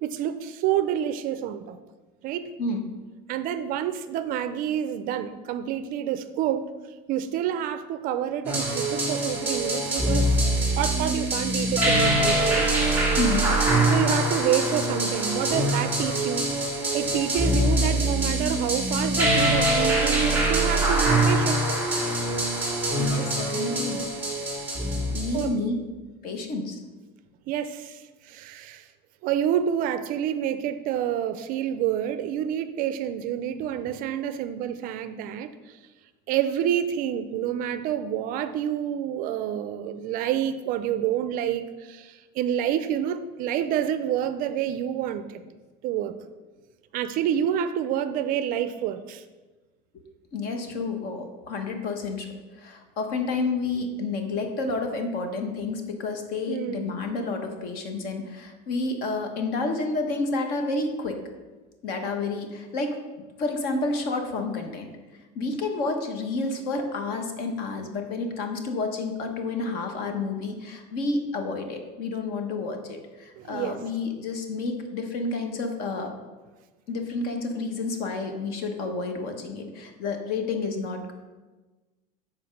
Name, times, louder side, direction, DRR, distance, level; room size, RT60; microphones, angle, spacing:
voice 1, 0.0-1.8 2.2-2.5 3.3-6.7 7.1-10.4 10.7-12.7 13.8-16.6 16.9-21.7 25.3-25.7 27.5-28.9 29.2-35.8 36.3-45.4 45.8-46.2 46.9-49.2 56.5-56.9 73.4-73.8, right 10 dB, 45° right, 11 dB, 0.4 m, -28 dB
sound 1, 8.5-25.5, right 1 dB, 10° right, 1.9 m, -24 dB
voice 2, 13.1-13.5 23.0-24.0 25.1-25.8 26.2-26.8 49.9-50.0 50.3-61.2 61.8-63.0 63.4-64.9 65.3-76.1 76.9-81.1, left 3 dB, 50° left, 5 dB, 1.1 m, -30 dB
7.7 x 4.3 x 5.2 m, 1.3 s
cardioid pair, 155°, 20 cm